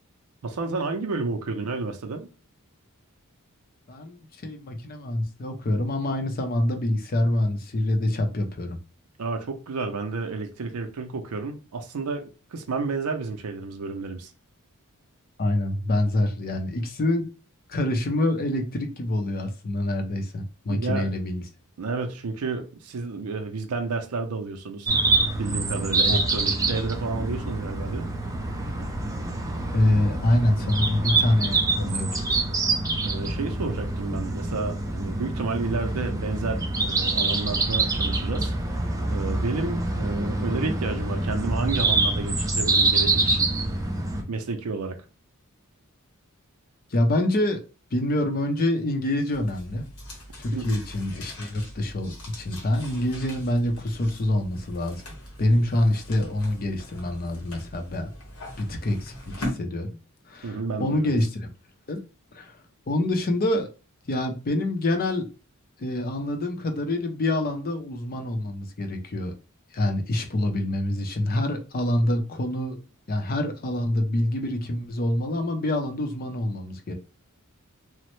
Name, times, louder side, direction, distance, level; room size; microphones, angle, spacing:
voice 1, 0.4-2.3 9.2-14.3 20.7-21.1 21.8-25.0 25.4-28.1 33.0-38.8 39.1-43.5 44.3-45.0 50.5-50.8 60.4-61.1, right 4 dB, 85° right, 0.5 m, -31 dB
voice 2, 3.9-8.8 15.4-17.3 17.7-21.4 26.1-26.3 29.7-32.3 46.9-47.6 47.9-49.9 50.4-55.0 55.4-58.1 58.6-59.9 60.3-61.5 61.9-62.0 62.3-62.6 62.9-63.7 64.1-65.3 65.8-69.3 69.7-72.8 73.1-76.9, left 1 dB, 40° left, 0.5 m, -26 dB
sound 1, 24.9-44.2, right 3 dB, 15° right, 0.5 m, -26 dB
sound 2, 49.3-59.5, left 1 dB, 80° left, 1.1 m, -40 dB
3.1 x 2.0 x 3.0 m
head